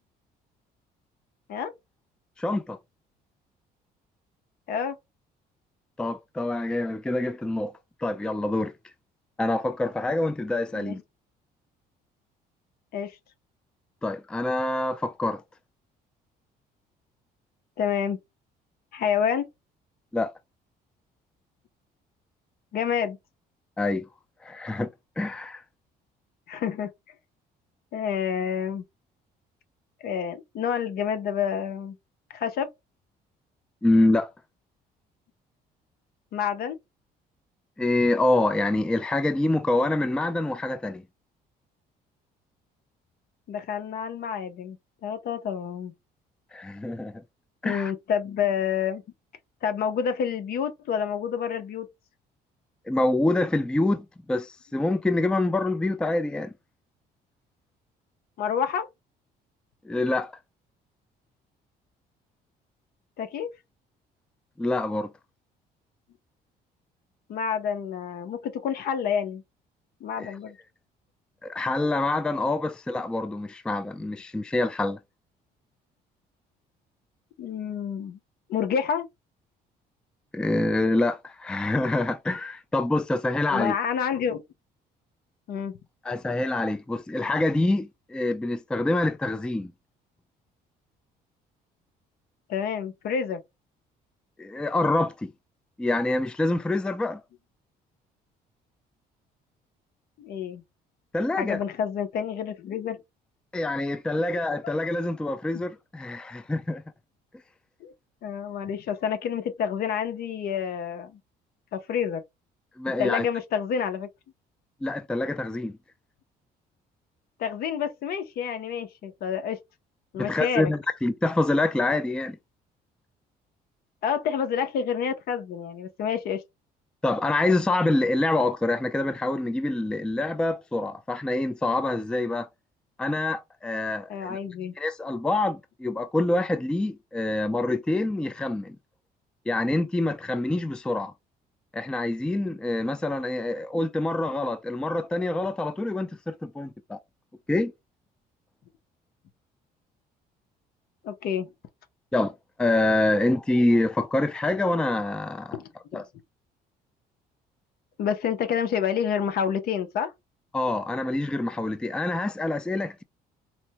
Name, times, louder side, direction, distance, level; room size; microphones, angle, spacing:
voice 1, 2.4-2.8 6.0-7.7 8.0-8.7 9.4-11.0 14.0-15.4 20.1-20.3 23.8-24.0 24.4-24.9 25.2-25.6 33.8-34.3 37.8-41.0 46.5-47.2 47.6-47.9 52.9-56.5 59.8-60.4 64.6-65.1 70.2-70.4 71.4-75.0 80.3-83.7 86.0-89.7 94.4-95.3 95.8-97.2 101.1-101.6 103.5-106.8 112.8-113.3 114.8-115.8 120.2-122.4 127.0-132.5 133.0-134.4 134.8-138.8 139.5-141.1 141.7-147.0 147.5-147.7 152.1-155.5 155.9-156.0 160.5-163.0, left 2 dB, 5° left, 0.3 m, -26 dB
voice 2, 17.8-18.2 18.9-19.5 22.7-23.2 26.5-26.9 27.9-28.8 30.0-32.0 32.3-32.7 36.3-36.8 43.5-44.8 45.0-45.9 47.6-49.0 49.6-51.9 58.4-58.9 63.2-63.5 67.3-69.4 70.0-70.6 77.4-78.2 78.5-79.1 83.5-84.4 85.5-85.8 92.5-93.4 100.2-100.6 101.4-103.0 107.8-107.9 108.2-111.2 111.7-112.2 113.0-114.1 117.4-119.6 120.1-120.7 124.0-126.4 134.1-134.7 151.0-151.5 155.5-156.0 158.0-160.1, left 8 dB, 65° left, 0.8 m, -28 dB
4.2 x 2.2 x 2.8 m
cardioid pair, 110°, 17 cm